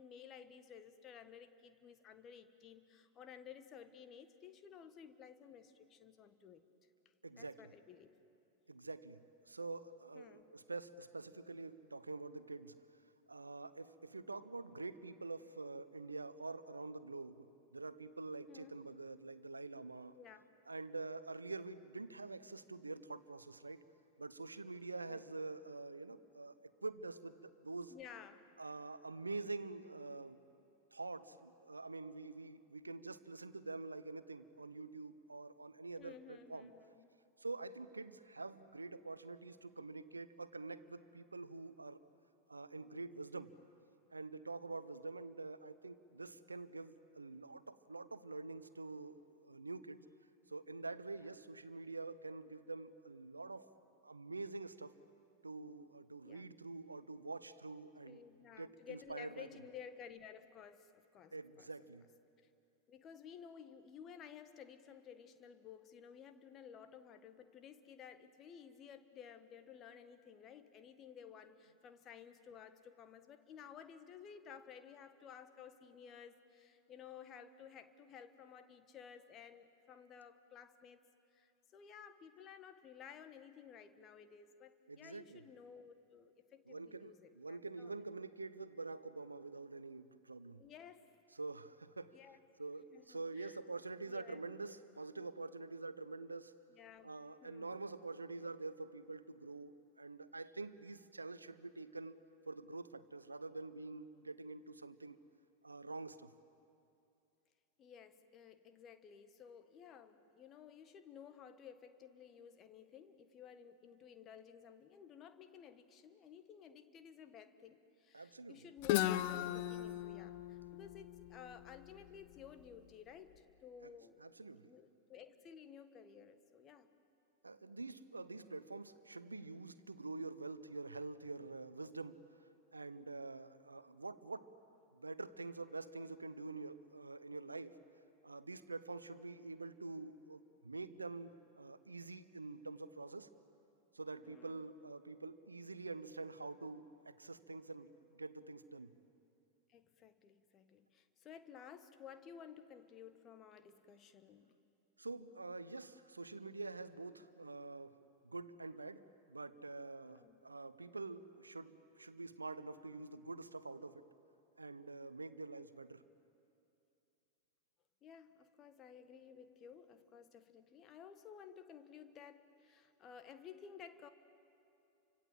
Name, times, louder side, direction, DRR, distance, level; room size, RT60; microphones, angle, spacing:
voice 1, 0.0-6.6 7.4-8.2 10.1-10.5 18.5-18.8 20.1-20.5 25.1-25.2 27.9-28.5 35.9-37.1 51.2-51.3 56.2-56.5 58.0-61.7 62.4-62.5 62.9-81.0 81.3-88.0 90.6-91.2 92.1-92.4 92.9-93.7 94.0-94.4 96.7-97.1 97.4-97.8 107.8-124.2 124.6-126.9 144.2-144.6 149.7-154.6 160.0-160.4 168.0-174.1, left 8 dB, 30° left, 10 dB, 1.5 m, -56 dB
voice 2, 7.2-7.7 8.7-12.8 13.3-20.1 20.7-23.8 24.2-26.5 26.8-27.9 28.6-30.4 30.9-36.7 37.4-42.0 42.5-43.5 44.1-50.0 50.5-53.7 54.0-54.9 55.4-58.2 58.6-59.5 61.3-62.0 84.9-85.4 86.7-90.6 91.3-92.2 92.6-96.5 97.0-105.2 105.6-106.3 118.1-118.6 123.8-123.9 124.2-124.7 127.4-134.5 134.9-137.8 138.2-143.3 143.9-148.9 155.0-158.0 158.2-164.1 164.6-166.0, right 3 dB, 80° right, 15 dB, 0.8 m, -47 dB
Guitar, 118.8-122.6, left 14 dB, 45° left, 0.7 m, -38 dB
30.0 x 25.0 x 7.7 m, 2.6 s
figure-of-eight pair, 90°, 0 cm